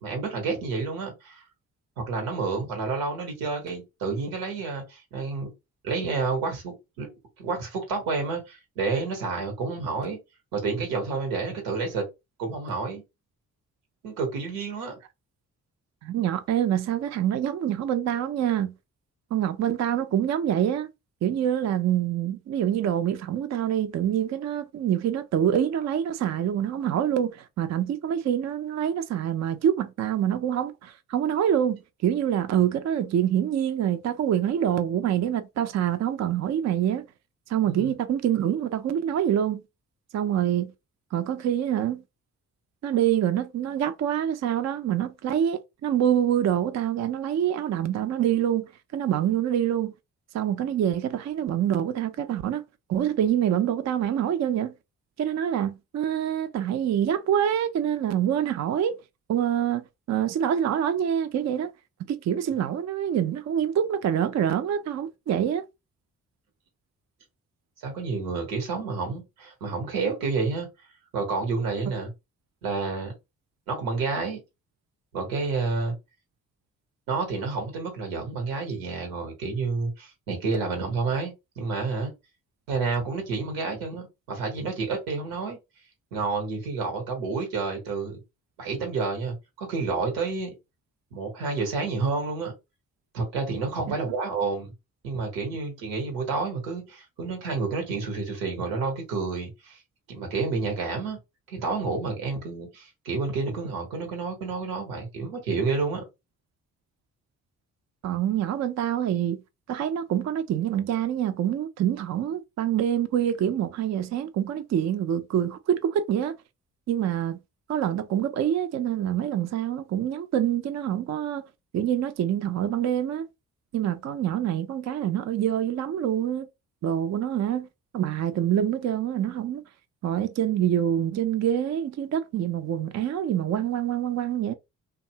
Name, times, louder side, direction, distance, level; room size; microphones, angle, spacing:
voice 1, 0.0-1.4 2.0-5.5 5.8-7.1 7.4-10.2 10.5-12.0 12.4-13.0 14.0-15.0 37.7-37.9 67.8-70.7 71.1-72.1 72.6-73.1 73.7-74.4 75.1-75.9 77.1-82.1 82.7-85.6 86.1-88.2 88.6-90.5 91.1-92.5 93.1-94.7 95.0-99.8 100.1-101.2 101.5-106.0, right 4 dB, 90° right, 1.0 m, -29 dB
voice 2, 16.0-18.7 19.3-20.9 21.2-37.0 37.5-39.6 40.1-40.7 41.1-42.0 42.8-49.9 50.3-52.6 52.9-54.7 55.2-59.0 59.3-61.7 62.1-65.6 108.0-109.4 109.7-116.4 116.9-117.4 117.7-121.4 121.7-123.3 123.7-126.5 126.8-127.7 127.9-129.6 130.0-134.5, right 10 dB, 45° right, 0.4 m, -26 dB
2.6 x 2.3 x 2.7 m
hypercardioid pair, 40°, 40 cm